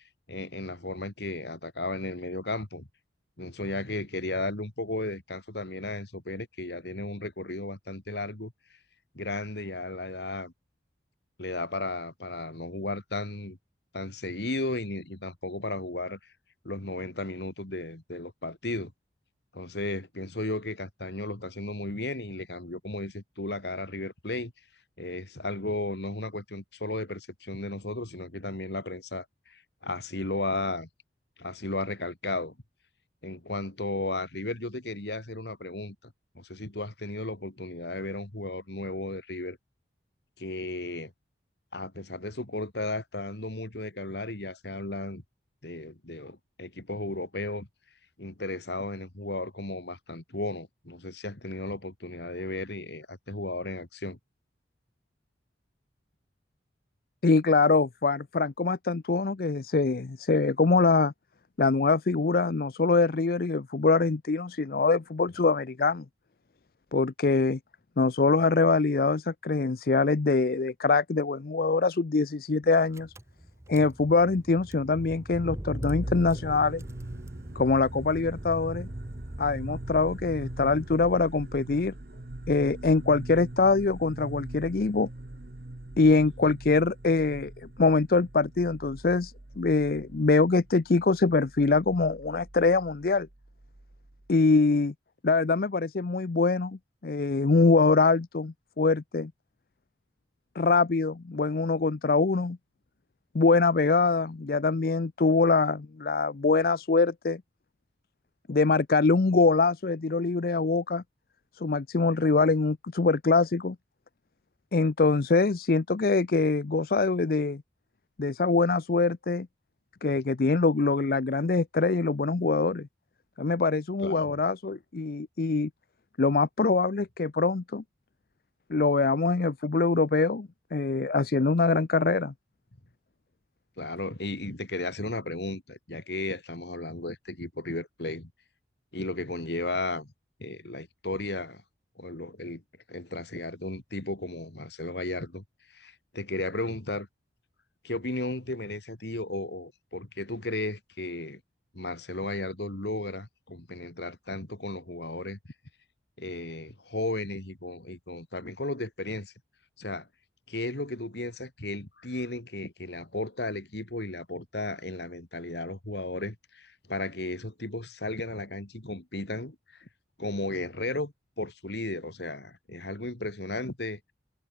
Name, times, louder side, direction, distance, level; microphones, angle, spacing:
voice 1, 0.3-2.9 3.4-8.5 9.1-10.5 11.4-13.6 13.9-16.2 16.6-18.9 19.5-24.5 25.0-30.9 31.4-32.6 33.2-39.6 40.4-41.1 41.7-45.2 45.6-47.7 48.2-54.2 112.2-112.5 124.0-124.4 133.8-138.3 138.9-140.1 140.4-141.6 142.0-142.6 142.9-145.4 145.7-147.1 147.8-151.4 151.7-155.4 156.2-159.3 159.8-160.1 160.5-169.9 170.2-174.0, left 2 dB, 70° left, 2.4 m, -34 dB
voice 2, 57.2-61.1 61.6-66.0 66.9-67.6 68.0-73.1 73.7-76.8 77.6-78.9 79.4-81.9 82.5-85.1 86.0-93.3 94.3-94.9 95.2-99.3 100.6-102.6 103.3-107.4 108.5-111.0 111.5-113.8 114.7-117.6 118.2-119.5 120.0-122.9 123.4-125.7 126.2-127.8 128.7-132.3, left 3 dB, 55° left, 0.5 m, -24 dB
Car / Engine, 72.6-72.7 72.9-81.3, right 1 dB, 15° right, 0.7 m, -40 dB
sound 1, 76.0-94.4, right 1 dB, 55° right, 1.2 m, -43 dB
head